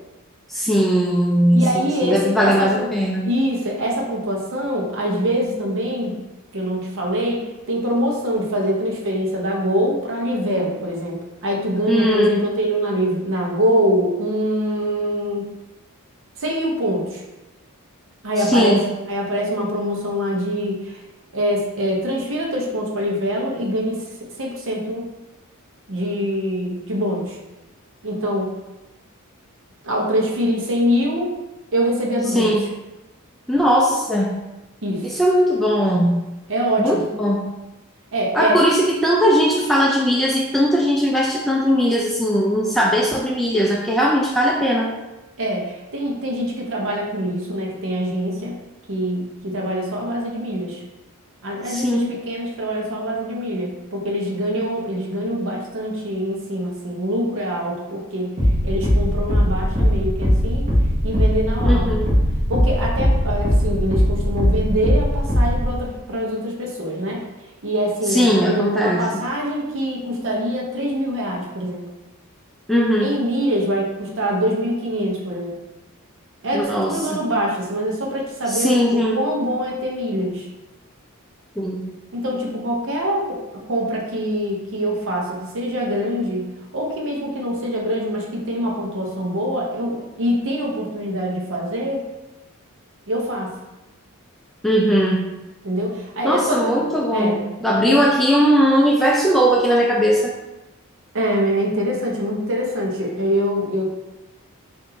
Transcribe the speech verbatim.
Sim, E sim, sim. aí, Deve esse, valer mais a essa, pena. isso, essa pontuação, às vezes também, que eu não te falei, tem promoção de fazer transferência da Gol para a Livelo, por exemplo. Aí tu ganha, por exemplo, Hum, eu tenho na, Liv- na Gol um cem mil pontos. Aí aparece, sim. aí aparece uma promoção lá de é, é, transfira teus pontos para Livelo e ganhe cem por cento de, de bônus. Então, ao transferir cem mil, eu recebia duzentos. Sim. Nossa, Isso. isso é muito bom. É Muito ótimo. bom. É, É por é, isso que tanta gente fala de milhas e tanta gente investe tanto em milhas, assim, em saber sobre milhas, é porque realmente vale a pena. é. Tem, tem gente que trabalha com isso, né? Que tem agência que, que trabalha só à base de milhas. As agências Sim. pequenas trabalham só à base de milha, porque eles ganham, eles ganham bastante em cima, assim, o lucro é alto, porque eles compram na baixa meio que assim e vendem na alta. Uhum. Porque até assim, eles costumam vender a passagem para as outras pessoas, né? E assim, Sim, uma acontece. passagem que custaria três mil reais, por exemplo. Em Uhum. milhas vai custar dois mil e quinhentos, por exemplo. É, eu só estou Nossa. dando baixo, assim, mas é só para te saber Sim, o sim. quão bom é ter milhas. Sim. Então, tipo, qualquer compra que, que eu faça, que seja grande, ou que mesmo que não seja grande, mas que tenha uma pontuação boa, eu, e tenha oportunidade de fazer, eu faço, Uhum. entendeu? Aí é Nossa, só, muito bom. é, Abriu aqui um universo novo aqui na minha cabeça. é, é interessante, muito interessante. Eu, eu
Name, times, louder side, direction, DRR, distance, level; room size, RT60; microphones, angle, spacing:
voice 1, 0.5-3.3 11.9-12.4 18.4-18.8 32.3-32.7 33.5-34.4 35.0-36.2 36.8-37.5 38.3-44.9 51.7-52.1 61.6-62.1 68.1-69.2 72.7-73.2 76.5-77.2 78.5-79.2 81.6-81.9 94.6-95.2 96.2-100.3, equal, ahead, -3 dB, 0.3 m, -19 dB
voice 2, 1.5-2.9 3.2-6.2 6.5-15.5 16.4-17.2 18.2-18.8 19.1-21.0 21.3-25.1 25.9-27.4 28.0-28.5 29.8-31.3 31.7-32.5 34.8-35.1 36.5-37.0 38.1-38.6 45.4-48.6 48.9-50.8 51.4-58.3 58.6-60.7 61.0-61.9 62.5-67.2 67.6-71.8 73.0-75.5 76.4-80.5 82.1-92.1 93.1-93.5 95.6-96.6 97.1-97.4 97.8-98.0 101.1-103.8, equal, 60° right, -1 dB, 0.8 m, -24 dB
sound 1, 58.4-65.8, equal, 35° right, 1.1 m, -19 dB
4.2 x 2.6 x 3.8 m, 1.0 s
head